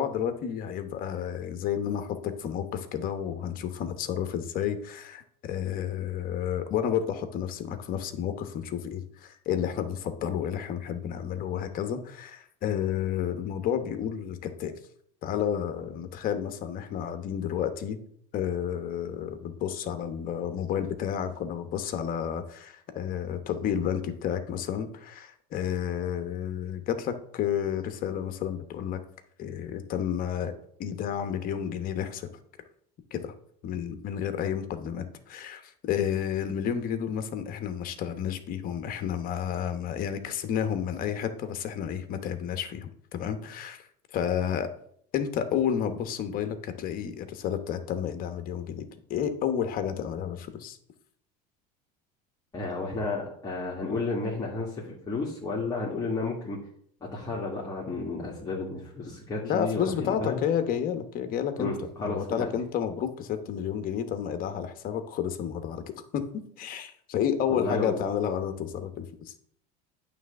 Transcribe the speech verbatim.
هو دلوقتي هيبقى زي ان انا احطك في موقف كده وهنشوف هنتصرف ازاي. أه وانا برضه احط نفسي معاك في نفس الموقف ونشوف ايه ايه اللي احنا بنفضله وايه اللي احنا بنحب نعمله وهكذا. أه الموضوع بيقول كالتالي. تعالى نتخيل مثلا ان احنا قاعدين دلوقتي، أه بتبص على الموبايل بتاعك ولا بتبص على أه التطبيق البنكي بتاعك مثلا. آه، جات لك آه، رسالة مثلا بتقول لك آه، تم إيداع مليون جنيه لحسابك كده، من من غير أي مقدمات. آه، المليون جنيه دول مثلا احنا ما اشتغلناش بيهم، احنا ما, ما يعني كسبناهم من أي حتة، بس احنا ايه ما تعبناش فيهم. تمام. فأنت أول ما تبص موبايلك هتلاقي الرسالة بتاعت تم إيداع مليون جنيه دي. ايه أول حاجة تعملها بالفلوس؟ آه، واحنا آه، هنقول ان احنا هنصرف الفلوس، ولا هنقول ان انا ممكن اتحرى بقى عن اسباب ان الفلوس جات لا، لي الفلوس وراحت بتاعتك فين؟ هي جاية لك، هي جاية لك انت. مم، لو خلاص قلت لك يعني. انت مبروك كسبت مليون جنيه تم ايداعها على حسابك، خلص الموضوع على كده. فايه اول والله حاجة هو هتعملها بعد ما توصلك الفلوس؟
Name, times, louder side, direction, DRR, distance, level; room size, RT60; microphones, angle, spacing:
voice 1, 0.0-14.8 15.2-18.0 18.3-29.0 29.4-30.5 30.8-32.3 33.1-33.3 33.6-43.8 44.1-44.7 45.1-50.8 59.4-65.8 66.1-69.3, left 9 dB, 45° left, 9 dB, 1.0 m, -31 dB
voice 2, 52.5-56.6 57.0-60.4 61.6-62.5 67.5-68.0, left 3 dB, 20° left, -4 dB, 1.8 m, -32 dB
9.3 x 3.5 x 6.5 m, 0.66 s
supercardioid pair, 130°, 21 cm